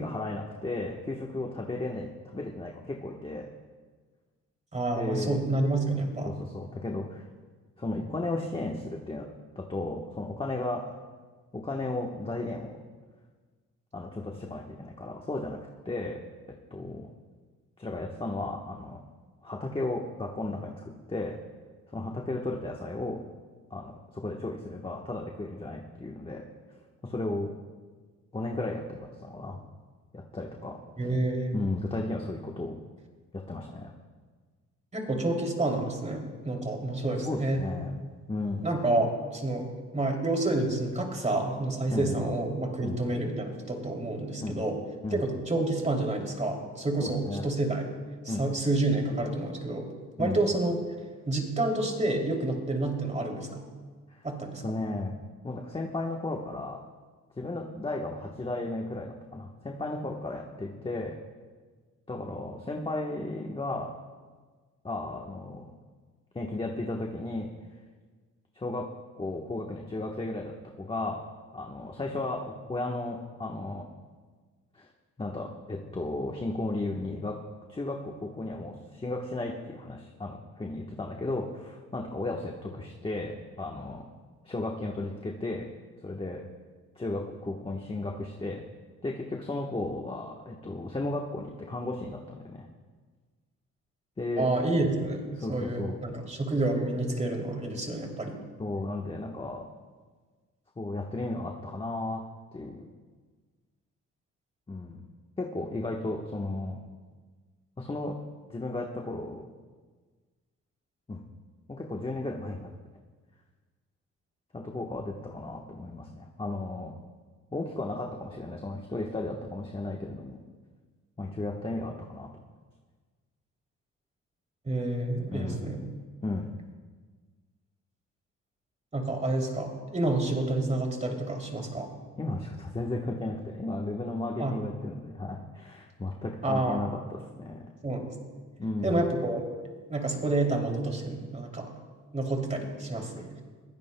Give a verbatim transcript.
払えなくて、給食を食べれない、食べれてない子結構いて。ああ、そうなりますよね、やっぱ。そうそうそう。だけど、そのお金を支援するっていうのだと、そのお金が、お金を、財源を、あの、調達してこなきゃいけないから、そうじゃなくて、えっと、うちらがやってたのは、あの、畑を学校の中に作って、その畑で採れた野菜を、あの、そこで調理すれば、タダで食えるんじゃないっていうので、それをごねんくらいやってもらってたのかな。やったりとか、えうん、具体的にはそういうことをやってましたね。結構長期スパンなんですね。なんか面白いですそうですね。ね。うん。なんか、その、まあ、要するにその格差の再生産うん。を、まあ、食い止めるみたいなことだと思うんですうん。けど、うん。結構長期スパンじゃないですか。それこそそうですね。一世代、うん。さ数十年かかると思うんですけど、うん。割とその実感として良くなってるなっていうのはあるんですか？あったんですとか？ね、もうなんか先輩の頃から、自分の代がもうはち代目くらいだったかな。先輩の頃からやっていて、だから先輩が、あ、あの、現役でやっていた時に、小学校高学年、中学生ぐらいだった子が、あの、最初はお親の、あの、なんだ、えっと、貧困を理由に、学中学校、高校にはもう進学しないっていう話、あの、ふうに言ってたんだけど、なんとか親を説得して、あの、奨学金を取り付けて、それで中学校、高校に進学して、で、結局その子は、えっと、専門学校に行って看護師になったんだよね。で、ああ、いいですね。そうそういう、そう、なんか職業を身につけるのはいいですよね、やっぱり。そう、なんで、なんか、そうやってる意味はあったかなっていう、うん。結構意外と、その、その自分がやった頃、うん。もう結構じゅうねんぐらい前になるんでね、ちゃんと効果は出てたかなと思いますね。あの、大きくはなかったかもしれない。その一人二人だったかもしれないけれども、まあ一応やった意味はあったかなと思いますえー、いいですね。ね。うん。うん。なんか、あれですか、今の仕事につながってたりとかしますか？今の仕事は全然関係なくて、今はウェブのマーケティングをあ、やってるので、はい。全く関係なかっああ、たですね。そうなんですね。うでもやっぱん。こう、なんかそこで得たものとして、なんか残ってたりします。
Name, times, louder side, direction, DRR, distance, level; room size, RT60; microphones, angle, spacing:
voice 1, 0.0-3.5 4.9-5.4 6.2-7.2 7.8-9.3 9.5-10.8 11.5-12.8 13.9-15.6 15.8-16.2 16.7-17.1 17.8-19.0 19.4-21.4 21.9-23.2 23.7-26.4 27.0-27.5 28.3-29.6 30.1-31.1 31.5-32.7 33.3-33.9 37.3-38.0 38.3-38.7 41.9-42.2 42.8-43.0 44.4-44.7 45.0-45.2 47.0-47.5 48.3-48.5 50.2-50.4 54.1-54.2 54.6-55.2 55.4-56.8 57.3-61.1 62.1-63.9 64.8-65.7 66.3-67.5 68.5-68.9 69.1-71.2 71.5-73.9 74.7-74.9 75.2-77.4 77.7-84.1 84.4-85.7 86.0-86.4 87.0-88.7 89.0-92.2 92.4-92.7 94.2-94.5 95.3-96.0 98.6-99.7 100.8-102.2 102.5-102.8 104.7-105.0 105.4-106.8 107.8-108.2 108.5-109.4 111.1-111.2 111.7-112.7 114.5-116.9 117.5-120.4 121.2-122.3 125.3-125.9 126.2-126.5 132.2-137.7 138.6-139.0, left 2 dB, 20° left, 0 dB, 1.2 m, -34 dB
voice 2, 4.7-6.3 31.0-31.6 34.9-37.6 38.6-39.7 39.9-44.8 45.1-47.9 48.2-49.9 50.2-50.8 51.3-53.7 54.2-54.6 94.4-98.4 124.6-125.8 128.9-131.9 134.4-134.5 136.4-136.8 137.8-138.1 138.8-139.4 139.9-141.7 142.1-143.3, right 2 dB, 25° right, 1 dB, 2.9 m, -29 dB
22.5 x 16.0 x 2.3 m, 1.4 s
cardioid pair, 90°, 30 cm